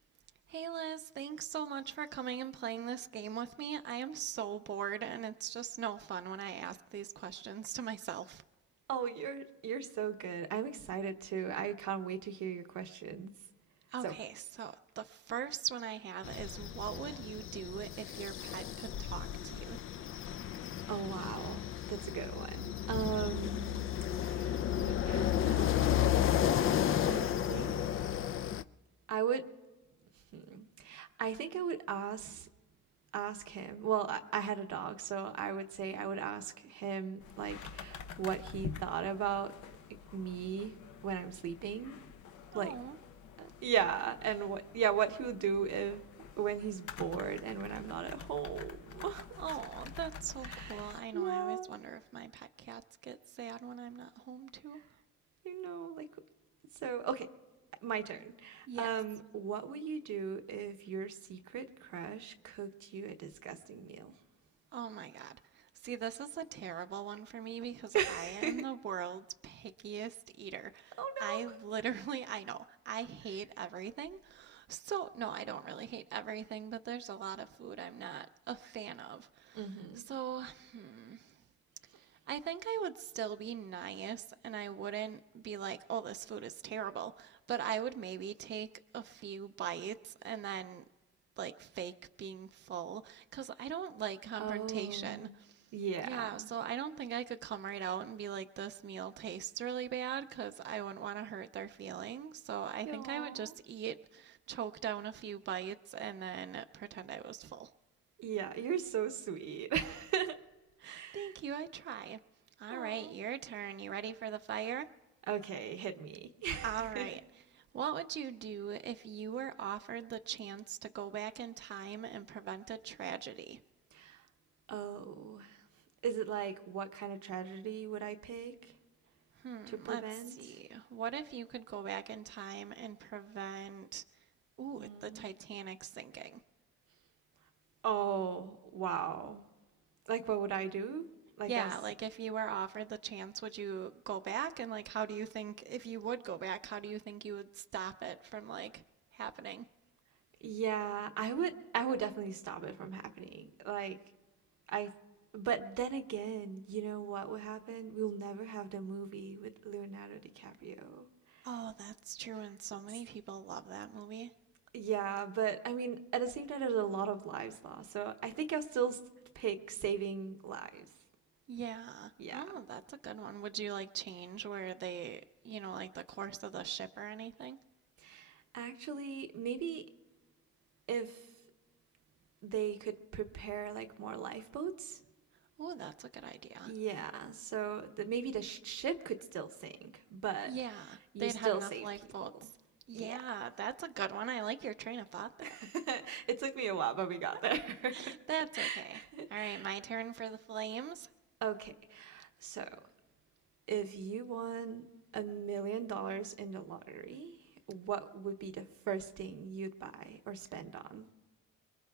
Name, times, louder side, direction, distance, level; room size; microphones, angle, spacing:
voice 1, 0.5-8.4 13.9-19.8 42.5-43.0 49.4-54.8 58.7-58.9 64.7-81.4 82.3-88.7 88.9-90.8 91.4-91.9 92.2-95.7 96.0-107.7 110.8-112.2 112.6-114.9 116.6-117.2 117.5-123.6 129.4-130.0 130.3-134.0 134.6-136.4 141.5-148.8 149.1-149.6 161.4-164.3 171.5-177.6 185.6-186.7 190.5-192.5 192.9-195.6 197.3-197.4 197.9-199.0 199.3-201.1, right 9 dB, 40° right, 0.4 m, -41 dB
voice 2, 8.9-13.3 14.0-14.1 20.5-20.6 20.9-27.8 29.1-29.4 30.3-32.5 33.1-39.5 40.1-40.7 41.0-42.0 42.5-42.7 43.4-46.0 46.4-49.2 50.4-51.7 54.7-54.8 55.4-56.1 56.8-57.3 57.8-64.1 67.9-68.6 71.0-71.4 79.5-80.0 94.4-95.3 95.7-96.5 102.8-103.5 108.2-110.4 110.8-111.3 112.7-113.1 115.3-117.1 123.9-124.2 124.7-125.6 126.0-128.5 129.7-130.6 134.8-135.3 137.8-139.4 140.1-141.1 141.4-141.7 150.4-154.0 154.7-154.9 155.3-161.5 164.7-169.0 169.3-170.9 172.2-172.4 178.0-179.8 180.9-181.3 182.4-185.0 186.7-190.5 191.1-191.9 192.4-192.5 192.9-193.2 195.4-198.2 198.5-199.7 201.4-202.7 203.7-204.9 205.1-207.4 207.7-211.1, right 8 dB, 75° right, 0.9 m, -37 dB
sound 1, 16.2-28.6, left 10 dB, 45° left, 0.4 m, -33 dB
sound 2, 37.2-51.0, left 7 dB, 80° left, 0.8 m, -48 dB
24.5 x 22.0 x 2.3 m
cardioid pair, 90°, 30 cm